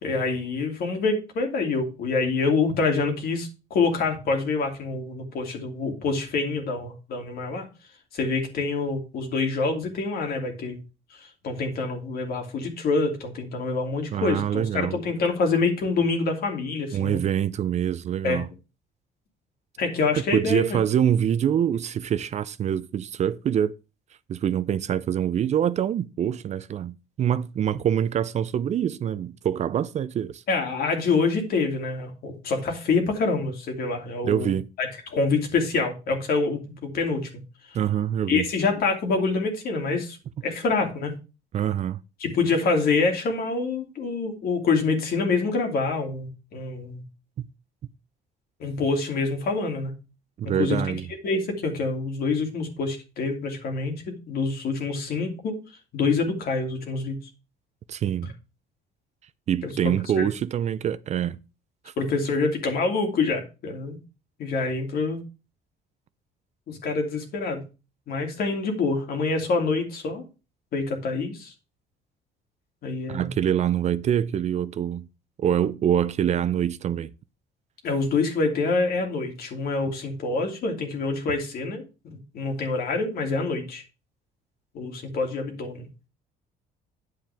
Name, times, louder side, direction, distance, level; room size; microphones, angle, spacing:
voice 1, 0.0-7.7 8.1-10.8 11.1-17.2 18.2-18.4 19.8-20.8 30.5-34.5 34.8-37.3 37.7-37.8 38.3-40.2 40.4-41.1 42.2-47.0 48.6-49.9 50.4-51.0 51.2-55.6 55.9-57.2 59.6-60.2 62.0-64.0 64.4-65.2 66.7-67.6 68.1-70.3 70.7-71.5 72.8-73.3 77.8-83.8 84.7-85.9, left 4 dB, 65° left, 2.5 m, -26 dB
voice 2, 14.1-15.0 16.9-18.5 20.3-23.7 24.3-30.4 34.2-34.6 37.7-38.5 41.5-42.0 50.4-51.1 57.9-58.3 59.5-61.4 73.1-75.1 75.4-77.1, right 9 dB, 40° right, 0.4 m, -25 dB
9.3 x 7.4 x 3.5 m
cardioid pair, 110°, 17 cm